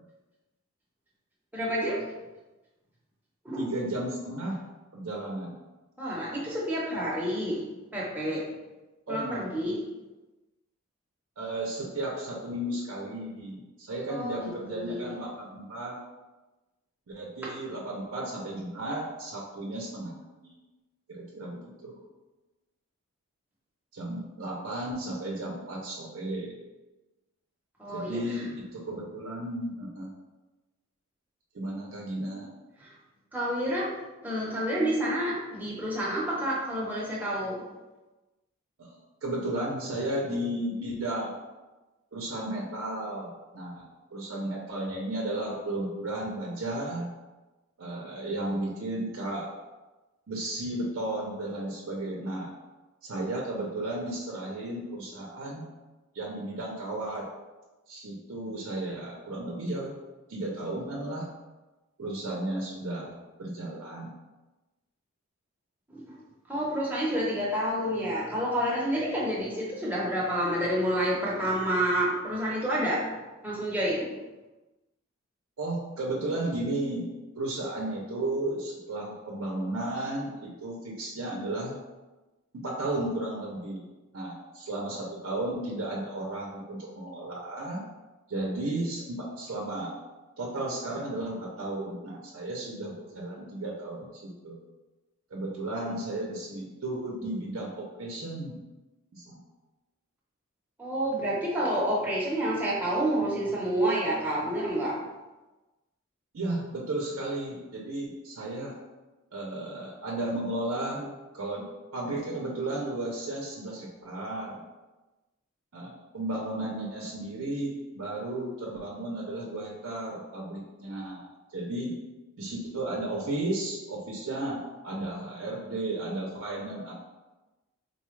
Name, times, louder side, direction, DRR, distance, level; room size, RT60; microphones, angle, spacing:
voice 1, 1.5-2.0 3.4-3.7 6.0-7.6 7.9-8.4 9.1-9.8 14.1-14.3 14.7-15.1 27.8-28.2 32.8-32.9 33.3-33.9 34.2-37.6 65.9-66.1 66.5-73.1 73.4-74.1 100.8-105.0, right 1 dB, 10° right, -6 dB, 0.7 m, -29 dB
voice 2, 3.5-4.6 4.9-5.5 9.1-9.5 11.4-15.9 17.1-20.5 21.1-22.1 23.9-26.6 27.9-30.1 31.5-32.5 38.8-41.3 42.1-47.1 47.8-49.5 50.3-52.5 53.0-55.7 56.1-57.3 57.9-59.9 60.3-61.3 62.0-64.1 75.6-77.0 77.4-81.7 82.5-83.8 84.1-87.8 88.3-89.9 90.4-94.6 95.3-98.6 99.1-99.4 106.3-108.7 109.3-111.7 111.9-114.6 115.7-121.9 122.4-126.9, right 1 dB, 65° right, -2 dB, 0.5 m, -34 dB
3.9 x 2.3 x 3.1 m, 1.1 s
head